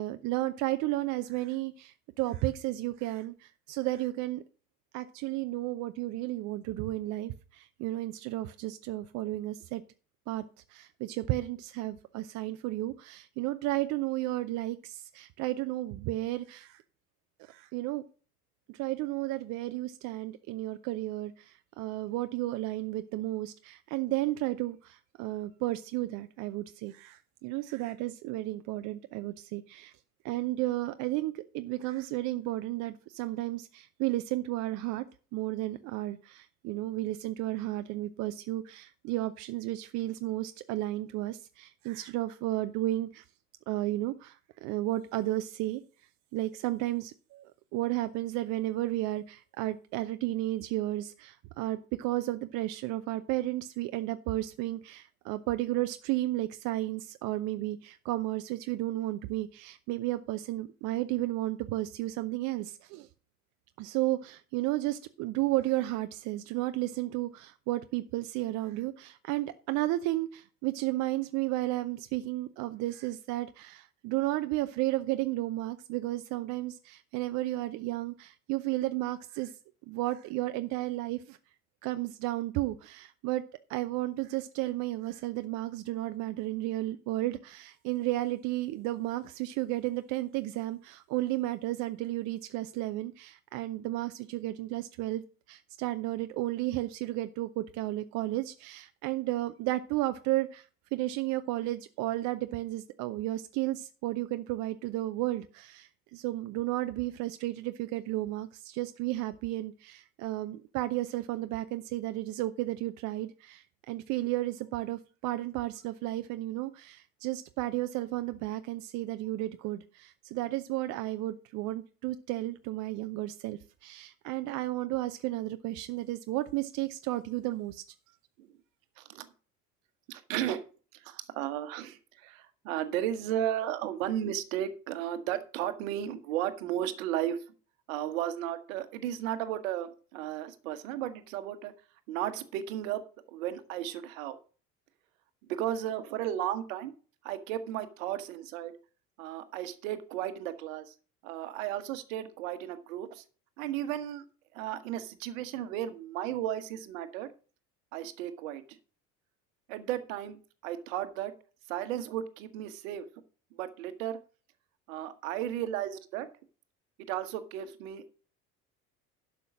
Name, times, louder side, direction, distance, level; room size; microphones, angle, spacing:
voice 1, 0.0-4.4 4.9-9.8 10.3-10.4 10.7-16.8 17.4-18.0 18.7-29.9 30.2-35.1 35.3-43.2 43.7-45.8 46.3-63.1 63.8-79.5 79.9-81.4 81.8-83.4 83.7-95.2 95.5-127.8, right 16 dB, 40° right, 0.6 m, -33 dB
voice 2, 130.1-130.6 131.0-132.0 132.2-137.4 137.9-141.7 142.1-143.0 143.3-144.4 145.5-146.9 147.2-148.7 149.2-150.8 151.2-153.2 153.6-154.2 154.5-157.3 157.9-158.6 159.7-161.3 161.7-163.0 163.6-164.2 164.9-166.3 167.1-168.0, right 11 dB, 60° right, 1.3 m, -34 dB
11.5 x 5.7 x 6.2 m
figure-of-eight pair, 70°, 46 cm